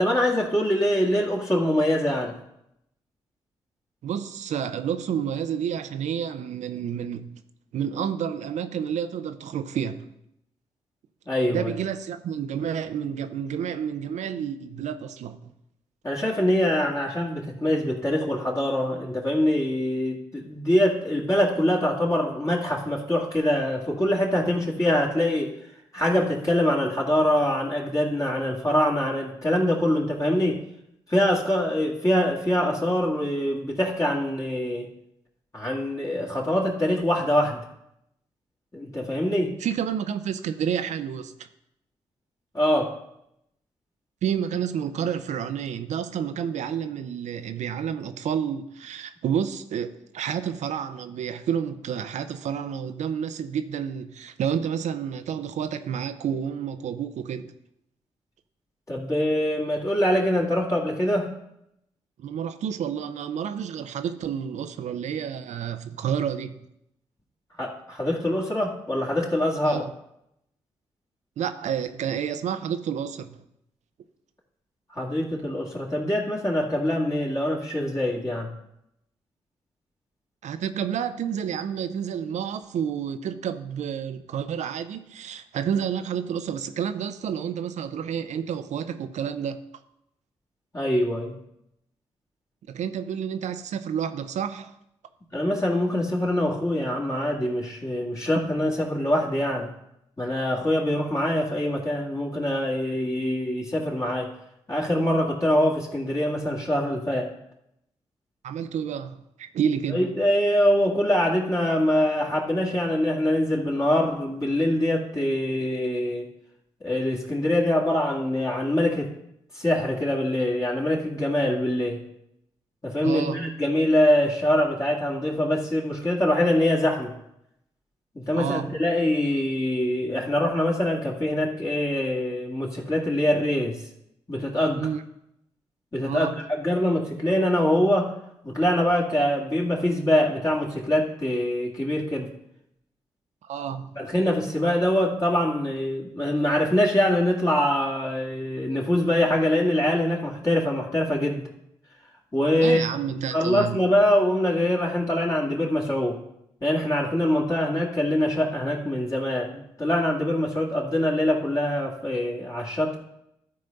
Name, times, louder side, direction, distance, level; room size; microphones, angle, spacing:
voice 1, 0.0-2.3 11.3-11.7 16.0-25.5 25.9-30.6 31.1-34.9 35.5-37.6 38.7-39.5 42.5-42.9 58.9-61.3 67.6-69.9 74.9-78.5 90.7-91.4 95.3-99.7 100.2-104.3 104.7-107.3 109.9-116.3 116.8-119.1 119.5-122.0 122.8-127.1 128.2-133.8 134.3-134.9 135.9-138.1 138.4-142.3 144.0-151.5 152.3-152.8 153.3-156.2 156.6-163.0, left 1 dB, 25° left, 2.1 m, -24 dB
voice 2, 4.0-7.4 7.7-10.0 11.5-15.4 39.6-41.5 44.2-57.5 62.2-66.6 69.7-69.9 71.4-73.4 80.4-89.6 92.7-94.7 108.4-110.1 123.0-123.4 128.3-128.7 134.8-135.0 136.0-136.3 143.5-144.0 152.6-153.8, right 8 dB, 70° right, 0.7 m, -30 dB
12.0 x 4.3 x 5.3 m
hypercardioid pair, 40°, 13 cm